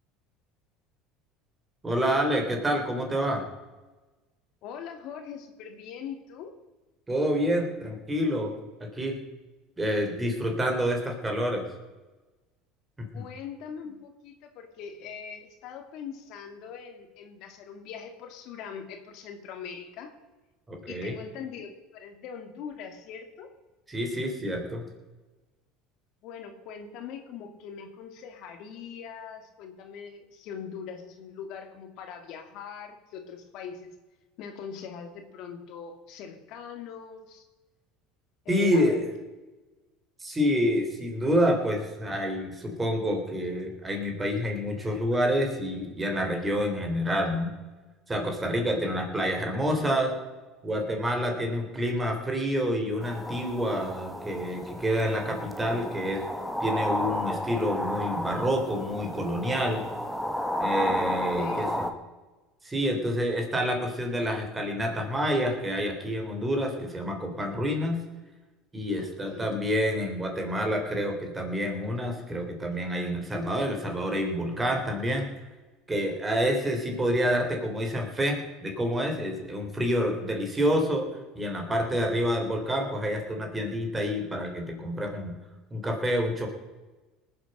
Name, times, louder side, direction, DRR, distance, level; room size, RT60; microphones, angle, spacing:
voice 1, 1.8-3.4 7.1-8.5 8.8-9.2 9.8-11.7 13.1-13.2 20.7-21.1 23.9-24.9 38.5-39.1 40.2-47.5 48.1-50.1 50.6-56.3 56.6-59.8 60.6-61.9 62.6-68.0 68.7-75.3 75.9-81.1 81.4-85.4 85.7-86.5, equal, 15° right, 3 dB, 3.5 m, -28 dB
voice 2, 4.6-6.6 13.1-20.1 20.9-23.5 26.2-33.9 34.4-37.4 38.4-39.0 61.3-61.7 69.3-69.6, left 7 dB, 60° left, 5 dB, 2.2 m, -41 dB
sound 1, 53.0-61.9, equal, ahead, 1.6 m, -32 dB
19.5 x 8.0 x 6.6 m, 1.2 s
supercardioid pair, 115°, 0 cm